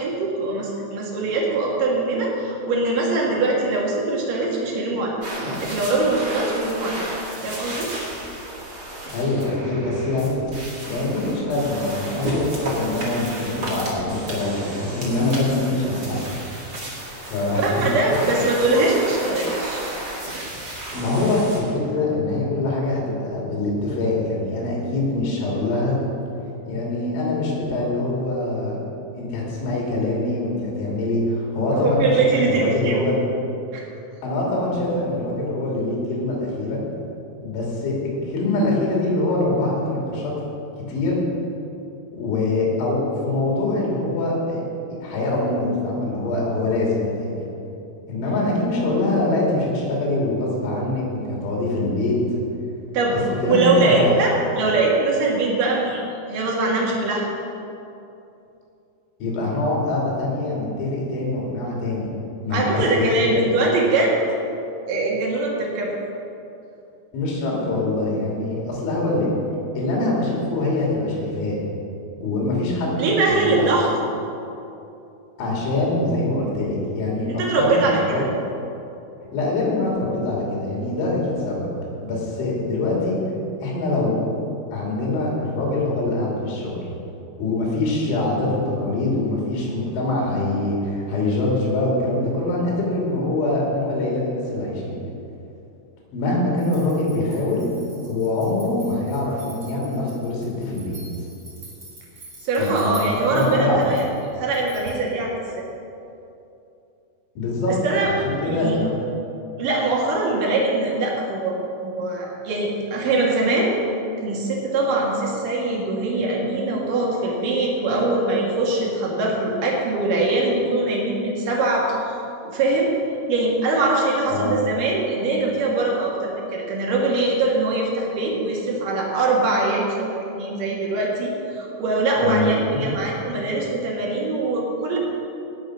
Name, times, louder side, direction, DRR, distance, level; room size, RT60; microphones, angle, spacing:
voice 1, 0.0-5.2 5.6-7.0 7.4-7.9 17.6-19.8 31.7-33.1 33.7-33.8 52.9-53.2 53.5-54.3 54.5-56.0 56.3-57.3 62.5-64.2 64.9-65.9 73.0-74.1 77.4-78.2 102.4-104.0 104.4-105.3 107.6-108.1 108.5-108.7 109.6-111.6 111.8-113.8 114.2-122.2 122.4-123.0 123.3-135.0, right 2 dB, 55° right, -2 dB, 2.6 m, -22 dB
sound 1, 5.2-21.6, right 1 dB, 40° right, 1.5 m, -32 dB
voice 2, 9.1-10.4 10.9-16.4 17.3-17.9 20.9-26.0 26.7-28.8 29.1-33.3 34.2-36.8 37.4-38.0 38.3-40.3 40.9-41.2 42.2-44.6 45.0-47.4 48.1-52.4 53.1-54.1 59.2-62.1 62.4-63.4 67.1-69.3 69.8-71.6 72.2-73.7 75.4-78.3 79.3-81.7 82.0-83.2 83.6-84.2 84.7-86.8 87.4-95.0 96.1-97.6 98.1-101.0 102.6-103.9 107.4-107.8 108.1-109.0 124.3-124.6 132.1-132.9, left 2 dB, 70° left, -4 dB, 5.2 m, -24 dB
sound 2, 96.6-105.0, right 2 dB, 25° right, 3.5 m, -45 dB
18.0 x 6.4 x 6.2 m, 2.7 s
omnidirectional pair, 5.8 m